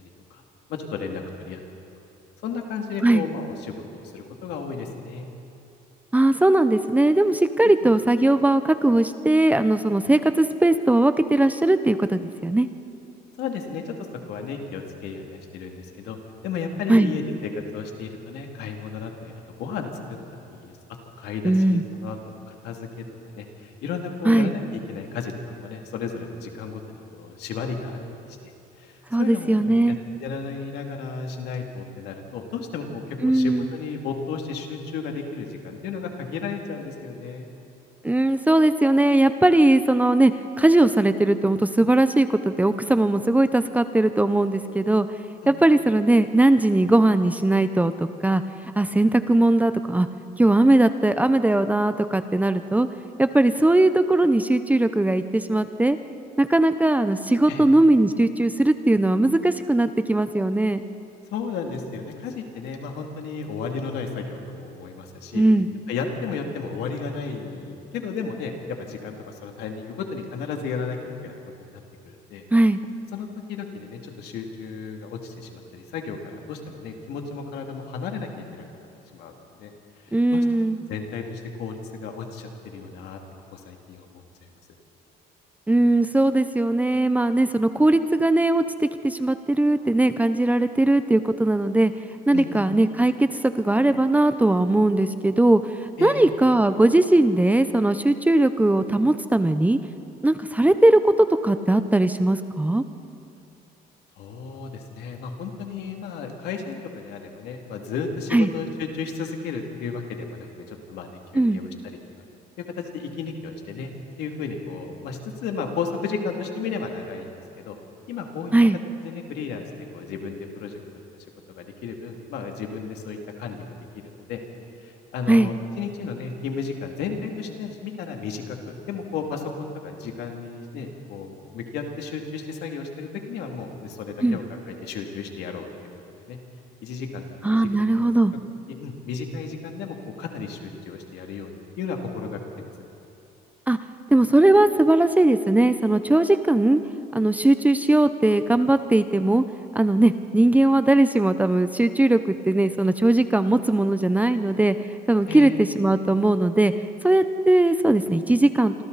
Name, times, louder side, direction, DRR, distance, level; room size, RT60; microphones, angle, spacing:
voice 1, 0.7-1.6 2.4-5.3 7.8-7.9 13.4-13.9 14.3-16.2 16.4-19.9 20.3-20.7 21.2-24.6 24.9-25.3 25.6-28.0 28.8-29.9 30.2-37.5 45.4-45.7 57.5-57.6 61.3-65.4 65.9-68.5 68.8-71.4 71.7-72.4 73.1-79.7 80.3-80.4 80.9-83.2 83.5-84.5 92.3-92.6 96.0-96.3 104.2-112.0 112.6-113.9 114.2-117.3 117.6-117.8 118.1-118.5 119.0-120.8 121.6-124.4 124.8-135.7 136.3-136.4 136.8-137.7 138.7-142.7 155.3-155.5, left 5 dB, 80° left, 2 dB, 2.6 m, -33 dB
voice 2, 6.1-12.7 16.9-17.1 21.4-21.8 24.2-24.5 29.1-30.0 33.2-33.7 38.0-40.3 40.6-45.1 45.5-48.4 48.8-50.1 50.4-52.9 53.2-56.0 56.4-60.8 65.3-65.7 72.5-72.8 80.1-80.8 85.7-91.9 92.3-95.6 96.0-99.8 100.2-102.8 108.3-108.5 111.3-111.6 118.5-118.8 125.3-125.5 134.2-134.4 137.4-138.3 143.7-143.8 144.1-146.8 147.1-149.4 149.7-154.8 155.1-156.7 157.0-158.7, right 2 dB, 10° right, 11 dB, 0.7 m, -19 dB
27.0 x 26.0 x 4.1 m, 2.8 s
cardioid pair, 110°, 17 cm